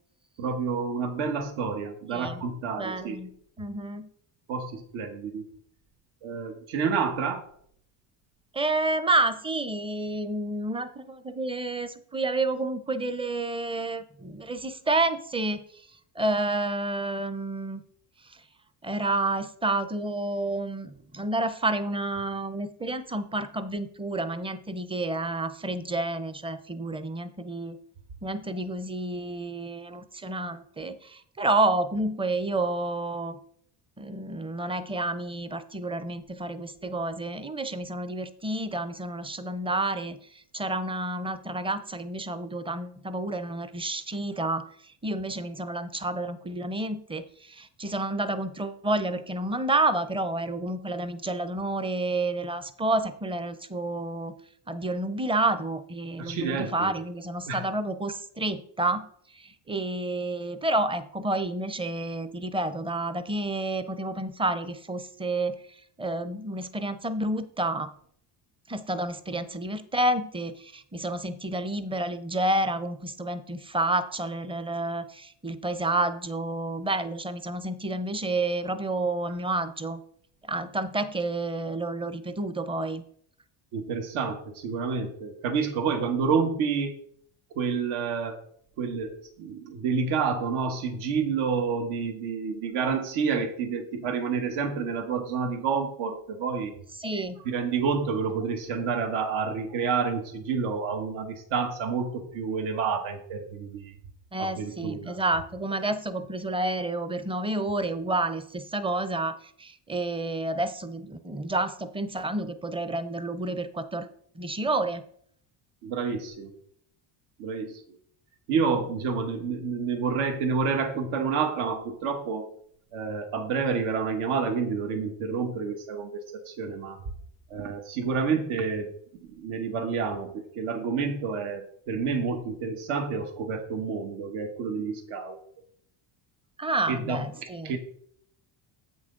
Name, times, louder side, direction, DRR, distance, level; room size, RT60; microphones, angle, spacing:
voice 1, 0.4-3.2 4.5-5.4 6.2-7.4 56.2-56.9 57.5-57.6 83.7-87.0 87.6-88.4 88.8-96.7 97.4-103.9 104.4-105.2 115.8-116.5 117.4-117.8 118.5-122.5 122.9-127.0 127.5-128.9 129.4-135.4 136.9-137.8, right 5 dB, 75° right, 6 dB, 1.4 m, -29 dB
voice 2, 2.1-2.4 2.8-3.3 3.6-4.1 8.5-15.6 16.2-17.8 18.3-18.4 18.8-27.8 28.2-33.4 34.0-54.3 54.7-59.1 59.3-65.6 66.0-67.9 68.7-80.0 80.4-83.0 97.0-97.4 104.3-109.3 109.6-114.1 114.4-115.0 136.6-137.8, right 2 dB, 10° right, 11 dB, 0.5 m, -29 dB
8.0 x 6.1 x 3.8 m, 0.64 s
cardioid pair, 110°, 48 cm